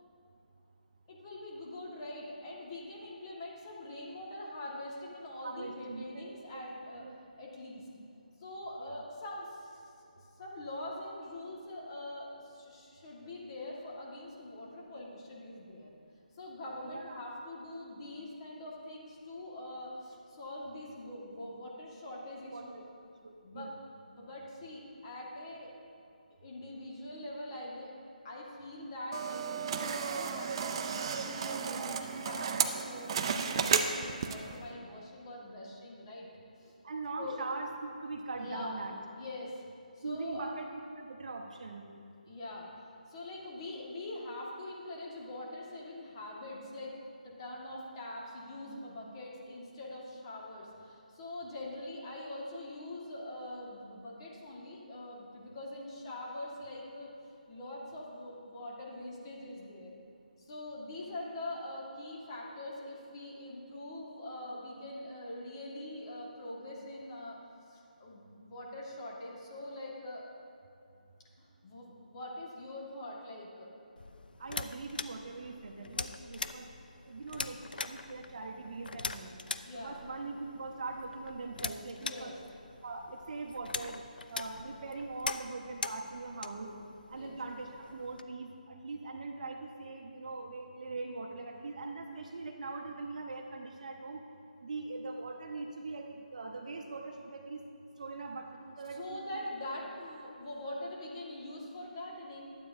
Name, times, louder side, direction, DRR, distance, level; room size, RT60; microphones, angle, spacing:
voice 1, 1.1-7.1 7.4-7.8 8.4-9.8 10.2-15.9 16.4-22.8 23.4-23.7 24.1-25.7 26.4-27.9 28.2-36.3 36.6-36.7 37.2-37.4 38.4-38.8 39.1-39.6 40.0-40.5 42.2-42.7 43.1-57.1 57.5-59.9 60.4-67.4 67.7-70.3 71.4-73.7 79.6-80.0 82.0-82.3 87.1-87.4 98.9-102.5, left 1 dB, 35° left, -3 dB, 1.6 m, -43 dB
voice 2, 5.4-6.6 6.9-7.2 8.8-9.0 16.8-17.2 22.5-22.6 23.2-23.7 36.8-38.9 40.0-40.7 41.0-41.9 74.4-76.7 77.1-79.3 79.7-82.3 82.8-84.0 84.3-86.7 87.1-94.2 94.6-97.6 98.0-99.4, right 3 dB, 55° right, 2 dB, 0.9 m, -41 dB
sound 1, 29.1-34.6, right 6 dB, 35° right, 0.4 m, -33 dB
sound 2, 74.0-88.2, left 3 dB, 80° left, 0.4 m, -43 dB
12.0 x 8.1 x 2.6 m, 2.5 s
figure-of-eight pair, 155°, 5 cm